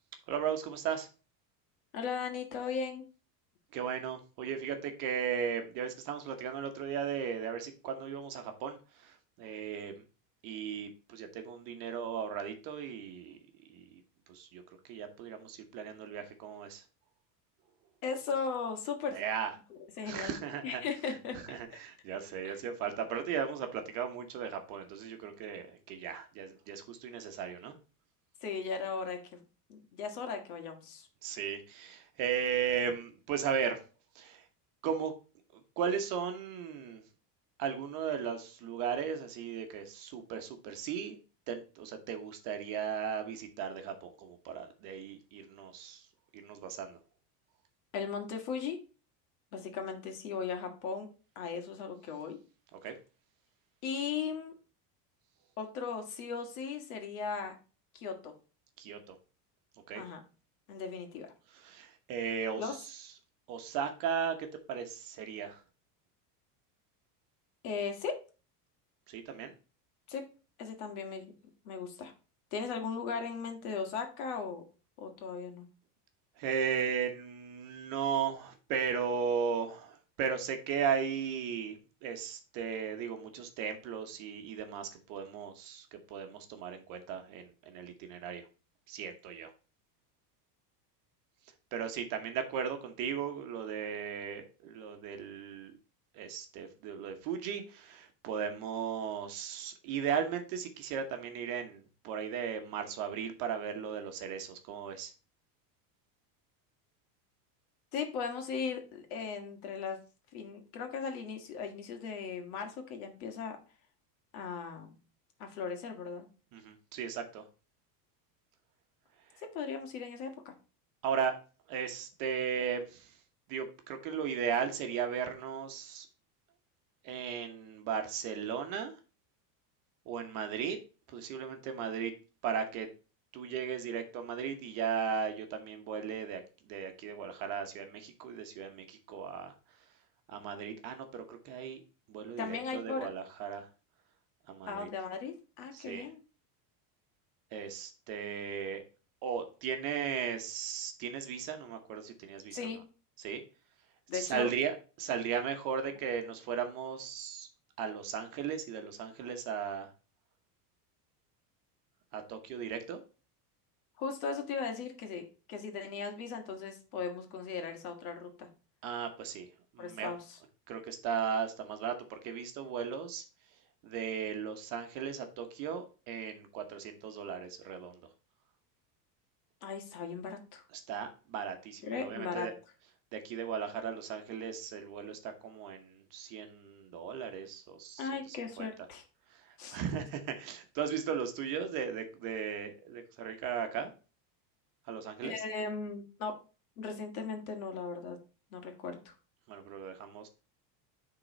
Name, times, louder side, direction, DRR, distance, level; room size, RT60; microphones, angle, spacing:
voice 1, 0.3-1.1 3.7-9.9 10.4-13.4 13.7-14.0 14.3-14.6 14.9-16.8 19.1-19.5 20.0-20.8 21.5-27.8 31.2-33.8 34.1-34.5 34.8-35.1 35.5-37.0 37.6-41.2 41.5-46.0 46.3-47.0 52.7-52.9 58.8-59.2 59.9-60.0 61.5-63.0 63.5-65.6 69.1-69.5 76.4-88.4 88.9-89.5 91.7-95.7 96.1-105.1 116.5-117.4 121.0-121.3 121.7-123.1 123.5-126.1 127.0-128.9 130.1-130.8 131.1-132.1 132.4-132.9 133.3-136.4 136.7-139.5 140.3-141.8 142.1-143.7 144.5-144.9 145.7-146.0 147.5-148.8 149.2-152.7 153.2-153.4 154.1-157.5 157.8-159.9 162.1-163.0 168.8-169.5 169.7-170.1 170.7-173.2 173.8-178.0 180.7-182.5 183.1-188.7 189.3-193.9 194.9-195.4 199.5-200.3, right 7 dB, 45° right, 6 dB, 1.2 m, -36 dB
voice 2, 1.9-3.0 18.0-19.2 19.7-20.4 20.6-21.4 22.4-22.6 28.4-29.4 29.7-31.1 47.9-48.8 49.5-51.1 51.4-52.4 53.8-54.5 55.6-57.6 57.9-58.3 60.0-60.2 60.7-61.3 62.6-62.8 67.6-68.2 70.1-70.2 70.6-71.2 71.7-72.1 72.5-74.6 75.0-75.7 107.9-110.0 110.3-113.6 114.3-115.0 115.4-116.3 119.4-120.5 142.4-143.1 144.7-146.2 152.5-152.8 154.1-154.5 164.0-165.2 165.5-168.5 169.8-170.4 179.6-180.6 181.8-182.5 188.0-189.0 189.6-189.8 195.2-196.3 196.8-198.2 198.5-199.1, left 5 dB, 65° left, 5 dB, 2.0 m, -37 dB
9.7 x 3.9 x 4.1 m, 0.34 s
supercardioid pair, 165°, 48 cm